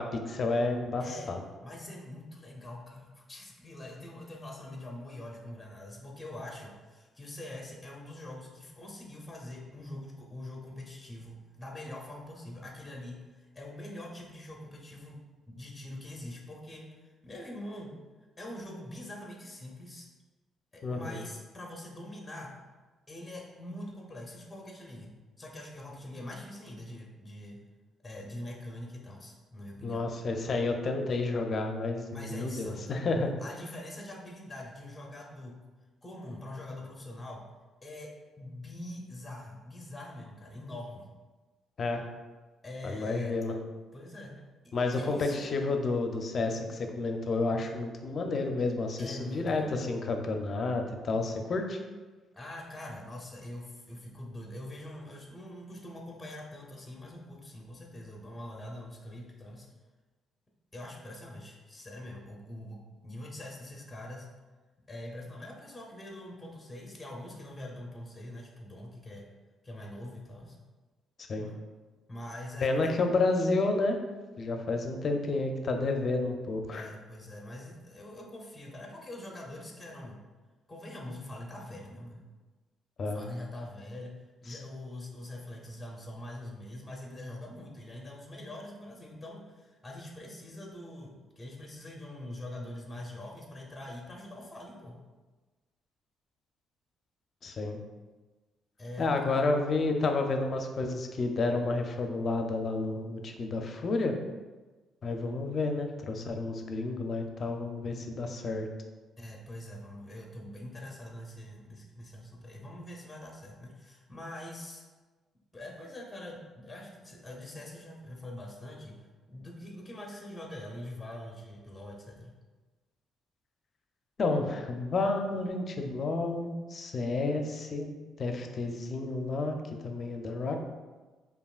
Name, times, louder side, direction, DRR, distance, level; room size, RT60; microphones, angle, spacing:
voice 1, 0.0-1.4 20.8-21.2 29.8-33.3 41.8-42.0 42.8-43.6 44.7-51.8 71.2-71.5 72.6-74.0 74.4-76.9 83.0-83.2 84.5-84.6 97.4-97.8 99.0-104.2 105.0-108.7 124.2-127.9 128.2-129.6 129.8-130.6, left 3 dB, 50° left, 4 dB, 0.5 m, -30 dB
voice 2, 1.0-1.3 1.6-15.2 15.5-18.0 18.4-20.1 20.7-22.6 23.1-27.6 28.0-30.1 32.1-33.0 33.4-35.6 36.0-37.4 37.8-41.1 42.6-43.3 43.9-44.4 44.6-45.5 49.0-49.8 52.3-59.7 60.7-64.3 64.9-69.3 69.6-70.6 71.4-71.6 72.1-73.0 76.7-80.2 80.7-82.2 83.0-95.0 98.8-99.4 109.2-114.8 115.5-122.3, left 1 dB, 15° left, -1 dB, 0.7 m, -44 dB
5.3 x 2.4 x 2.4 m, 1.3 s
cardioid pair, 90°, 0 cm